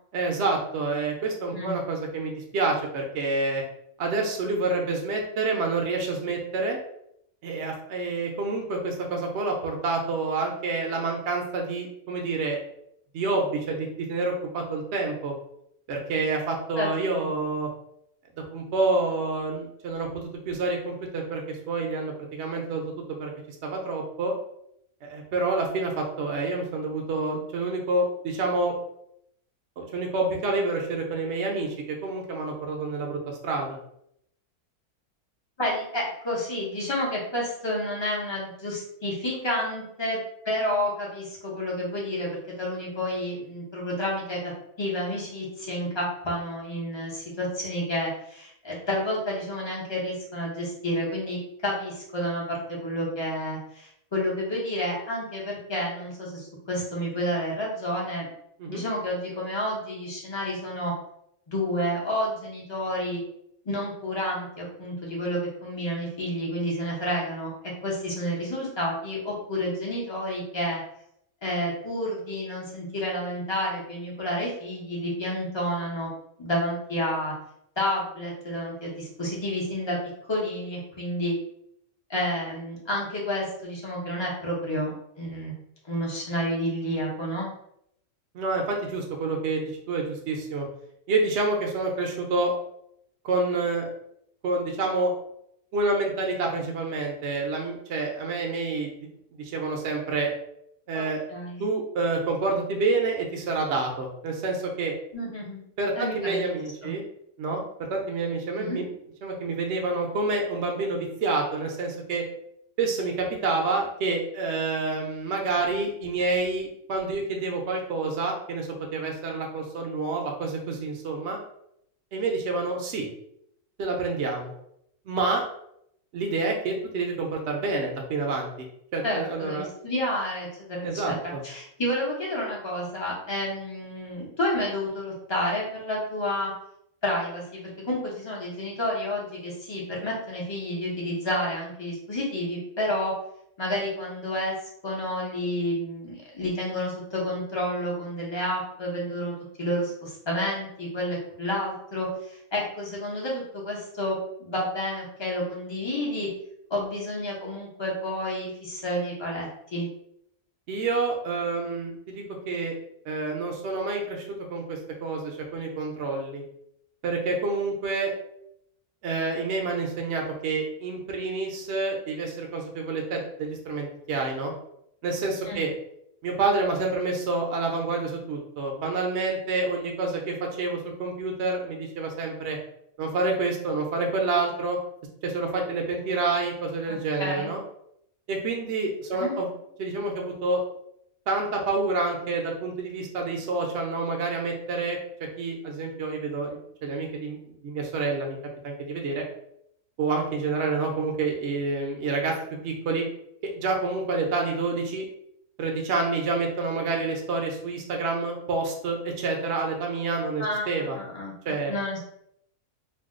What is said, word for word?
Esatto, e questa è un po' Mh. una cosa che mi dispiace perché adesso lui vorrebbe smettere, ma non riesce a smettere e a f e comunque questa cosa qua l'ha portato anche la mancanza di, come dire, di hobby, cioè di di tenere occupato il tempo, perché ha fatto Certo. io eh, dopo un po', cioè non ho potuto più usare il computer perché i suoi gli hanno praticamente tolto tutto perché ci stava troppo, eh, però alla fine ha fatto eh, io mi son dovuto cioè l'unico diciamo o cioè l'unico hobby che avevo era uscire con i miei amici che comunque m'hanno portato nella brutta strada. Vedi, ecco sì, diciamo che questo non è una giustificante, però capisco quello che vuoi dire, perché taluni poi, mhmm, proprio tramite cattive amicizie incappano in situazioni che, ehm, talvolta diciamo neanche riescono a gestire. Quindi capisco da una parte quello che quello che vuoi dire, anche perché, non so se su questo mi puoi dare ragione, Mh-mh. diciamo che oggi come oggi gli scenari sono due: o genitori non curanti appunto di quello che combinano i figli, quindi se ne fregano e questi sono i risultati, oppure genitori che, ehm, pur di non sentire lamentare o piagnucolare i figli, li piantonano davanti a tablet, davanti a dispositivi sin da piccolini e quindi, ehm, anche questo diciamo che non è proprio, mhmm, uno scenario idilliaco, no? No, infatti è giusto quello che dici tu, è giustissimo. Io diciamo che sono cresciuto con con diciamo una mentalità principalmente, la m cioè a me i miei di dicevano sempre, ehm: Okay. "Tu, ehm, comportati bene e ti sarà dato." Nel senso che Mh-mh-mh. per È tanti miei vero questo. amici, no, per tanti miei amici a me Mh-mh. mi diciamo che mi vedevano come un bambino viziato, nel senso che spesso mi capitava che, ehm, magari i miei quando io chiedevo qualcosa, che ne so, poteva essere la console nuova, cose così insomma, e i miei dicevano: "Sì, te la prendiamo, ma l'idea è che tu ti devi comportar bene da qui in avanti." Cioè, ehm, Certo, devi allora studiare, eccetera, eccetera. esatto. Ti volevo chiedere una cosa, ehm, tu hai mai dovuto lottare per la tua privacy? Perché comunque ci sono dei genitori oggi che sì, permettono ai figli di utilizzare anche i dispositivi, però magari quando escono li mhmm, li tengono sotto controllo con delle app, vedono tutti i loro spostamenti, quello e quell'altro. Ecco, secondo te tutto questo va bene, okay, lo condividi o bisogna comunque poi fissare dei paletti? Io, uhm, ti dico che, ehm, non sono mai cresciuto con queste cose, cioè con i controlli, perché comunque, ehm, i miei m'hanno insegnato che in primis devi essere consapevole te degli strumenti che hai, no, nel senso Mh, che mio padre m'ha sempre messo all'avanguardia su tutto. Banalmente ogni cosa che facevo sul computer mi diceva sempre: "Non fare questo, non fare quell'altro, s cioè se lo fai te ne pentirai", cose del genere, okay. no, e quindi sono Mh-mh. ho cioè diciamo che ho avuto tanta paura anche dal punto di vista dei social, no, magari a mettere c'è chi ad esempio io vedo cioè le amiche di di mia sorella, mi capita anche di vedere, o anche in generale, no, comunque, ehm, i ragazzi più piccoli che già comunque all'età di dodici, tredici anni già mettono magari le storie su Instagram, post, eccetera. All'età mia non Ah, esisteva. ah, ah. Cioè No,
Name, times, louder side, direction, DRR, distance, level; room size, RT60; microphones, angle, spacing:
voice 1, 0.1-3.6 4.0-6.8 7.4-12.6 13.1-15.3 15.9-17.7 18.5-22.8 23.2-24.3 25.0-28.7 29.8-33.7 58.6-58.8 88.3-90.7 91.1-92.5 93.2-93.9 94.4-95.1 95.7-98.9 99.3-100.3 100.9-101.2 101.6-104.9 105.8-107.0 107.4-108.8 109.2-112.2 112.8-121.4 122.1-123.1 123.8-124.5 125.1-125.4 126.1-128.7 128.9-129.6 130.8-131.4 160.7-162.7 163.0-166.4 167.0-168.1 169.0-174.5 175.0-175.7 176.2-182.6 183.0-184.8 185.2-187.6 188.3-189.5 189.8-190.6 191.3-195.0 195.4-198.4 198.6-199.2 200.0-202.4 202.6-203.0 203.4-205.0 205.6-211.0 211.5-211.7, right 3 dB, 65° right, 1 dB, 0.7 m, -28 dB
voice 2, 16.7-17.3 35.6-40.2 40.4-44.4 44.8-58.3 58.7-60.9 61.5-63.2 63.6-67.5 67.8-70.8 71.4-76.1 76.4-77.3 77.8-80.0 80.2-81.3 82.1-84.9 85.2-85.5 85.8-87.5 100.9-101.0 101.3-101.6 105.1-105.6 106.0-106.4 106.8-106.9 108.6-108.8 129.0-131.2 131.4-136.5 137.0-143.1 143.6-144.6 144.8-156.3 156.7-159.9 175.5-175.7 186.9-187.5 189.1-189.4 210.4-212.0, equal, 35° left, -3 dB, 0.4 m, -30 dB
2.6 x 2.2 x 3.6 m, 0.75 s
omnidirectional pair, 1.6 m